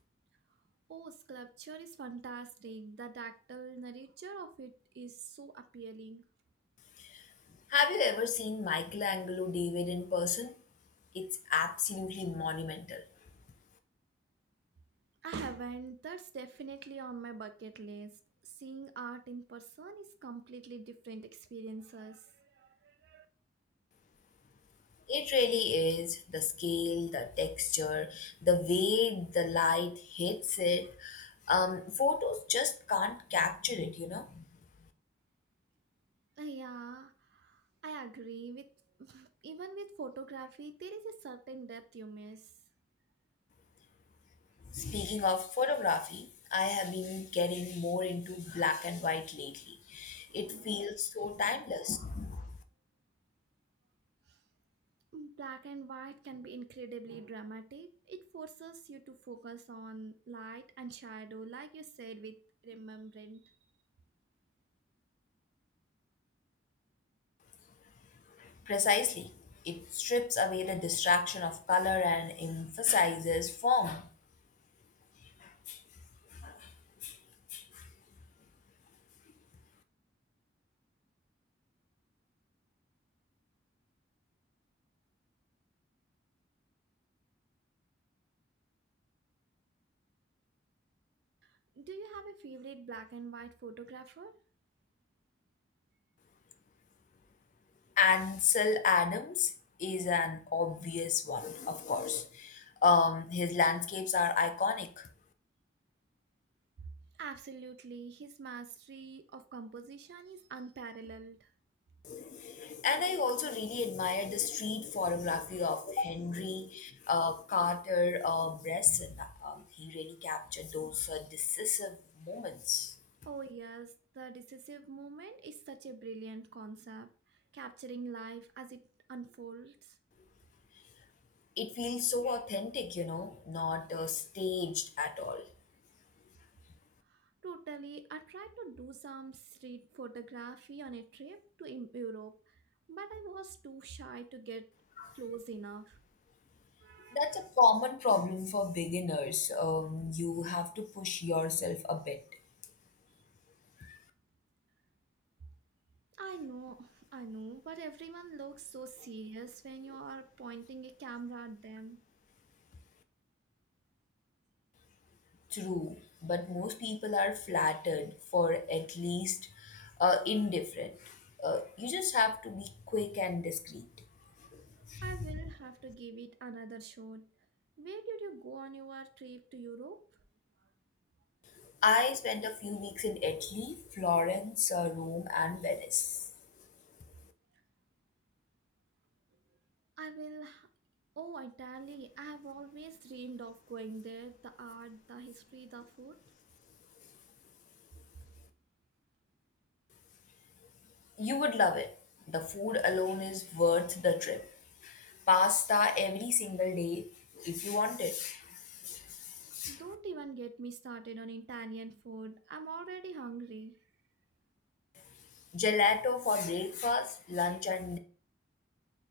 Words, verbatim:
Oh, sculpture is fantastic. The tactile nature of it is so appealing. Have you ever seen Michelangelo David in person? It's absolutely monumental. I haven't. That's definitely on my bucket list. Seeing art in person is completely different experiences. It really is. The scale, the texture, the way the light hits it. Um, photos just can't capture it, you know? Uh, Yeah, I agree. With even with photography, there is a certain depth you miss. Speaking of photography, I have been getting more into black and white lately. It feels so timeless. Black and white can be incredibly dramatic. It forces you to focus on light and shadow, like you said with Rembrandt. Precisely. It strips away the distraction of color and emphasizes form. Do you have a favorite black and white photographer? Ansel Adams is an obvious one, of course. Um, his landscapes are iconic. Absolutely. His mastery of composition is unparalleled. And I also really admire the street photography of Henry uh, Carter uh, Bresson. Um, he really captured those uh, decisive moments. Oh, yes, the decisive moment is such a brilliant concept, capturing life as it unfolds. It feels so authentic, you know, not uh, staged at all. Totally, I tried to do some street photography on a trip to in Europe, but I was too shy to get close enough. That's a common problem for beginners. Um, you have to push yourself a bit. I know, I know, but everyone looks so serious when you are pointing a camera at them. True, but most people are flattered for at least uh, indifferent. Uh, you just have to be quick and discreet. I will have to give it another shot. Where did you go on your trip to Europe? I spent a few weeks in Italy, Florence, uh, Rome, and Venice. I will. Oh, Italy. I have always dreamed of going there. The art, the history, the food. You would love it. The food alone is worth the trip. Pasta every single day if you want it. Don't even get me started on Italian food. I'm already hungry. Gelato for breakfast, lunch, and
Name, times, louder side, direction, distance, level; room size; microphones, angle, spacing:
voice 1, 0.9-6.2 15.2-18.2 18.4-23.3 36.4-38.7 39.0-42.5 50.3-50.9 51.3-51.7 54.3-54.4 55.1-63.5 91.8-94.3 107.2-111.5 123.3-127.1 127.5-128.8 129.1-130.0 137.1-142.5 142.9-144.6 145.1-146.0 146.8-147.5 156.2-162.0 174.4-174.6 175.0-177.3 177.8-180.0 190.0-190.7 191.2-196.1 209.6-213.8, right 4 dB, 60° right, 0.3 m, -45 dB
voice 2, 7.7-10.6 11.1-13.0 25.1-34.4 44.7-52.4 68.4-69.3 69.6-74.1 75.4-75.8 76.3-76.7 77.0-77.2 77.5-77.9 98.0-99.5 99.8-105.1 112.0-122.9 131.6-135.5 145.0-145.1 147.1-152.2 153.8-154.0 165.5-173.9 174.5-174.6 174.9-175.1 181.8-186.2 201.2-202.0 202.3-204.5 204.8-207.1 207.3-209.8 215.5-218.0, left 5 dB, 40° left, 0.3 m, -32 dB
3.0 x 2.5 x 4.1 m
head